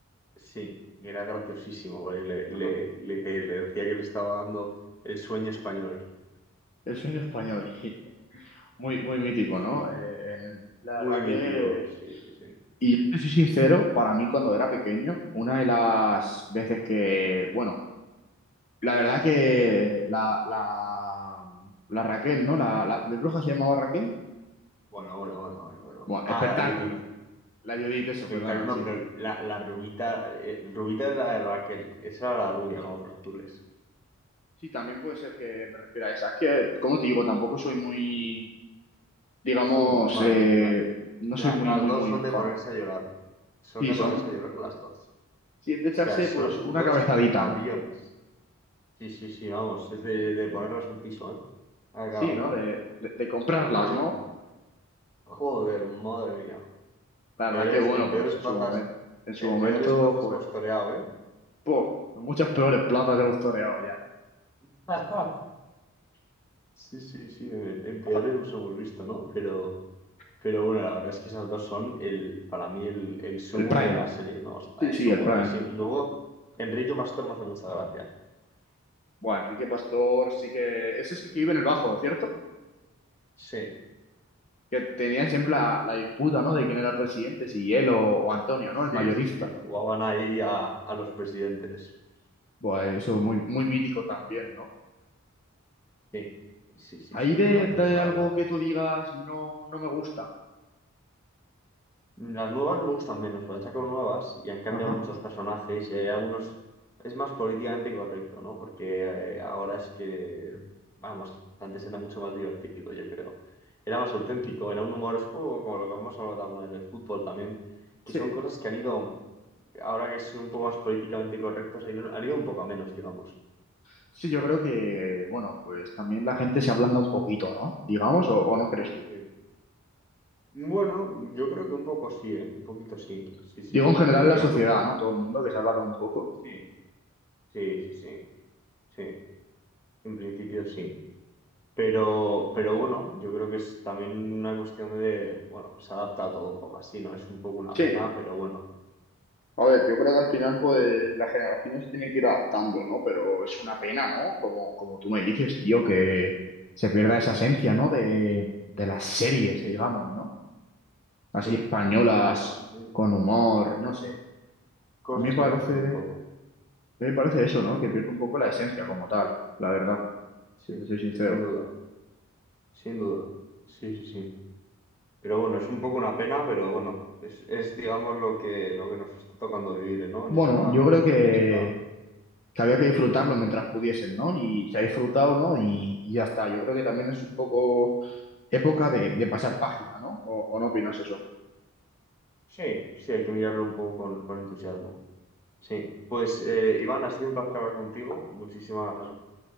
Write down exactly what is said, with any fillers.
Sí, y era graciosísimo, porque le, le, le, que le decía que le estaba dando el sueño español. El sueño español, sí. Muy, muy mítico, ¿no? Eh, la Muy verdad mítico, que... sí, sí, sí. Y yo te soy sincero, para mí cuando era pequeño, una de las veces que, bueno, la verdad que la, la, la Raquel, ¿no? La, la, ¿de bruja se llamaba Raquel? Bueno, bueno, bueno, bueno, bueno. Bueno, Ah, la espectacular. Judith. La Judith, eso, perdona, Espectacular, no, sí. pero la, la rubita, eh, rubita es la de Raquel, esa era la rubia, no, Rutules. Sí, también puede ser que me refiera a esa. Es que, como te digo, tampoco soy muy, digamos, Vale, la- eh, no soy la- muy, las muy, dos son muy de fan. ponerse a llorar. Son Sí, de ponerse a son, llorar las dos. sí, es de O sea, echarse, pues, son una dos cabezadita. maravillones. Sí, sí, sí, vamos, es de, de ponernos un piso, ¿eh? A cada Sí, ¿no? una. De, de, de comprarlas, ¿no? Joder, madre mía. La verdad que, Peores, bueno, pues peores en su plazas, momento, en su eh, peores momento, plazas pues, hemos toreado, ¿eh? po, muchas peores plazas hemos toreado ya. Sí, sí, sí, en, en peores los hemos visto, ¿no? Pero, pero bueno, la verdad es que esas dos son el, para mí el, el El sumo de la Prime. serie, ¿no? O Sí, sea, sí, el son Prime. buenísimos. Luego, Enrique Pastor me hace mucha gracia. Bueno, Enrique Pastor sí que... Ese es el que vive en el bajo, ¿cierto? Sí, Que tenían siempre la, la disputa, ¿no? De quién era el presidente, si él o, o Antonio, ¿no? El sí, sí, mayorista. sí, jugaban ahí a, a los presidentes. Bueno, eso es muy, muy mítico también, ¿no? Sí, sí, sí, Ahí sí, de, una de algo que pasada. tú digas no, no me gusta. Las nuevas me gustan menos, porque han sacado nuevas y han cambiado Ajá. muchos personajes y hay algunos... Es más políticamente correcto, ¿no? Porque eh, ahora es que... Vamos, antes era mucho más divertido, yo creo. Era más auténtico, era un humor, es como, como lo que hemos hablado en el fútbol también, que son Sí. cosas que han ido... Ahora que son un poco más políticamente correctos, han ido, han ido un poco a menos, digamos. Sí, yo creo que, bueno, pues también la gente se ablanda un poquito, ¿no? Digamos, o, o no crees tú. Sí. Bueno, yo creo que un poco sí, ¿eh? Un poquito sí. Sí, sí, Digo en sí, general la porque... sociedad, ¿no? Todo el mundo que se ablanda un poco. Sí, sí, sí, sí. Sí, en principio sí. Pero, pero bueno, yo creo que es también una cuestión de, bueno, se adapta a todo un poco así, ¿no? Es un poco una pena, Sí. pero bueno. A ver, yo creo que al final pues las generaciones se tienen que ir adaptando, ¿no? Pero es una pena, ¿no? Como, como tú me dices, tío, que se pierda esa esencia, ¿no? De, de las series, digamos, ¿no? Así Sí, sí, españolas, sí. con humor, no sé. A mí Cosas me que parece, gustan un poco. a mí me parece eso, ¿no? Que pierde un poco la esencia como tal, la verdad. Si te Sí, soy sin sincero. duda, sin duda. Sí, sí, sí. Pero bueno, es un poco una pena, pero bueno, es, es digamos lo que, lo que nos está tocando vivir, ¿no? En Bueno, yo esta, creo en esta... que, que había que disfrutarlo mientras pudiesen, ¿no? Y se ha disfrutado, ¿no? Y, y ya está. Yo creo que también es un poco época de, de pasar página, ¿no? ¿O, o no opinas eso? Sí, sí, hay que mirarlo un poco con, con entusiasmo. Sí, pues eh, Iván, ha sido un placer hablar contigo. Muchísimas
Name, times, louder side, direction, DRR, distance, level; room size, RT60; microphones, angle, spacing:
voice 1, 1.0-4.7 5.0-6.0 9.7-10.0 10.9-11.8 12.0-12.5 24.9-26.9 28.3-33.6 39.8-40.7 41.4-43.0 43.6-44.9 46.0-46.9 47.4-47.8 49.0-51.4 51.9-52.6 53.7-54.1 55.3-56.6 57.5-58.8 59.4-61.1 64.9-65.3 66.8-69.7 70.4-76.1 76.6-78.0 83.4-83.7 88.9-91.9 96.1-96.3 96.8-97.7 97.9-98.3 102.2-106.5 107.0-110.6 111.0-111.3 111.6-113.3 113.9-117.5 118.1-119.1 119.7-123.2 129.1-129.2 130.5-133.3 133.6-134.9 136.4-136.6 137.5-138.2 139.0-139.2 140.0-141.0 141.8-148.6 159.6-159.7 161.4-161.6 162.2-162.9 165.0-166.1 170.7-170.9 171.3-171.6 172.8-173.3 173.7-174.3 175.2-179.1 179.4-180.8 181.2-181.7 192.5-194.9 195.6-199.1, right 1 dB, 10° left, 0 dB, 1.2 m, -32 dB
voice 2, 6.9-7.9 8.3-11.8 12.8-17.7 18.8-21.6 21.9-24.1 26.1-26.9 27.6-28.8 34.7-38.5 39.4-40.8 41.2-42.4 43.8-44.2 45.7-47.6 52.2-54.1 57.4-58.8 59.3-60.4 61.7-61.9 62.2-63.9 73.5-74.0 74.8-75.5 79.2-82.3 84.7-89.3 92.6-94.7 97.1-100.3 104.7-105.0 118.1-118.3 124.1-129.0 133.7-136.3 147.7-148.0 149.6-156.3 156.8-158.5 158.8-160.3 161.3-162.5 162.9-164.1 165.2-166.0 167.0-169.3 169.6-170.0 170.7-171.4 180.3-181.7 182.5-188.2 188.5-191.2, left 1 dB, 30° left, 1 dB, 0.6 m, -25 dB
8.9 x 8.7 x 3.3 m, 1.0 s
head